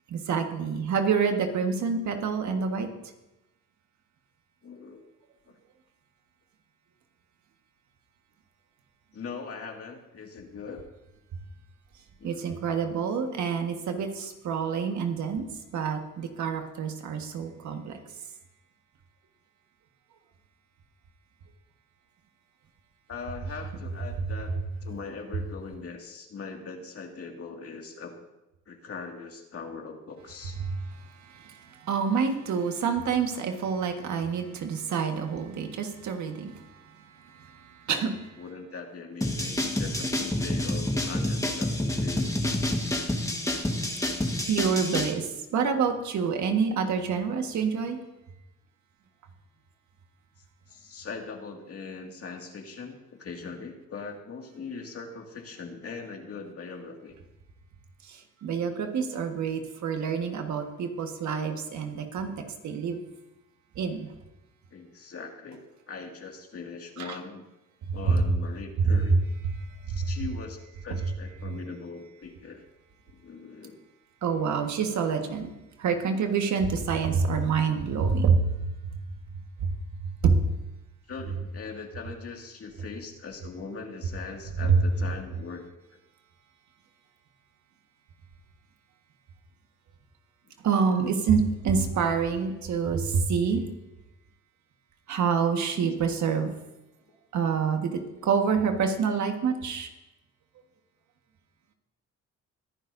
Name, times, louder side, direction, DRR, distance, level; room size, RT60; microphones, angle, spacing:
voice 1, 0.1-2.9 12.2-15.5 15.7-18.0 30.6-36.6 37.3-38.2 44.5-48.0 58.1-62.3 62.6-63.0 63.8-64.1 67.0-67.1 68.1-68.2 68.8-69.2 69.4-69.5 69.9-70.1 74.2-75.5 75.8-78.5 79.6-79.7 80.2-80.5 84.6-84.8 90.6-93.6 95.1-96.5 97.3-99.9, right 5 dB, 70° right, 4 dB, 1.7 m, -27 dB
voice 2, 4.6-5.0 9.1-10.9 12.2-12.5 23.1-24.5 24.8-28.1 28.7-30.6 38.4-42.3 50.7-57.1 64.7-67.4 67.9-69.2 69.9-72.6 73.1-73.8 81.1-85.6 95.8-95.9, left 4 dB, 50° left, 2 dB, 2.2 m, -40 dB
sound 1, 39.2-45.1, left 1 dB, 10° left, 1.5 m, -28 dB
22.0 x 10.5 x 2.7 m, 0.98 s
cardioid pair, 90°, 30 cm